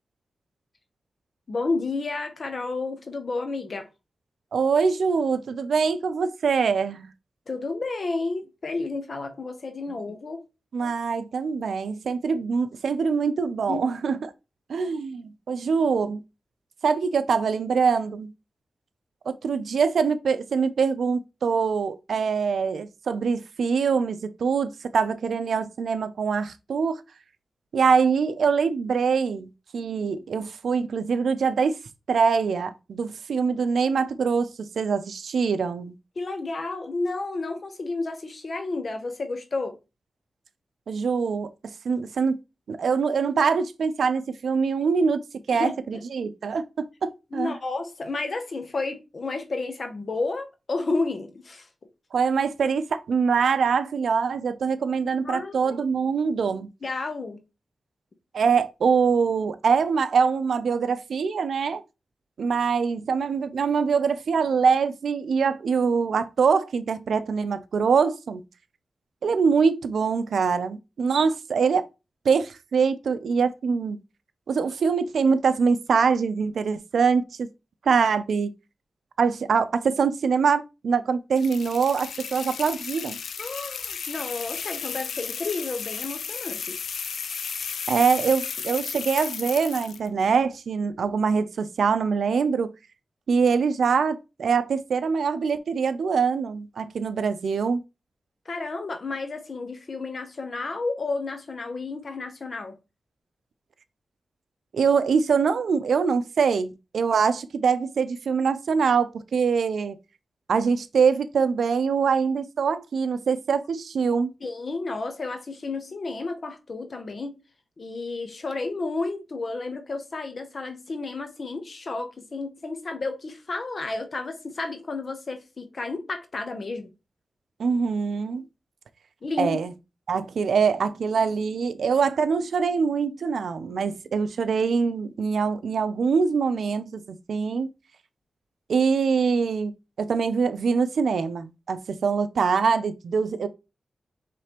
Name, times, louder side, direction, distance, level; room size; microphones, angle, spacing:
voice 1, 1.5-3.9 7.5-10.4 13.7-13.8 36.2-39.8 44.8-44.9 45.5-46.0 47.3-51.7 55.2-55.8 56.8-57.4 83.4-86.8 98.5-102.8 114.4-117.3 117.8-126.9 129.2-129.6, left 3 dB, 55° left, 0.8 m, -31 dB
voice 2, 4.5-7.1 10.7-14.3 14.7-16.2 16.8-18.3 19.3-27.0 27.7-31.8 32.1-34.5 34.8-35.9 40.9-41.5 41.8-42.4 42.7-45.2 45.5-46.7 47.0-47.5 52.1-56.7 58.3-61.8 62.4-68.4 69.2-71.9 72.2-74.0 74.5-77.5 77.9-78.5 79.2-83.2 87.9-92.7 93.3-97.8 104.7-110.0 110.5-114.3 127.6-128.4 129.4-129.7 130.1-137.7 138.7-139.7 140.0-143.5, right 5 dB, 85° right, 0.4 m, -24 dB
sound 1, 81.4-90.1, left 6 dB, 90° left, 0.3 m, -34 dB
4.9 x 3.3 x 2.9 m
cardioid pair, 60°, 0 cm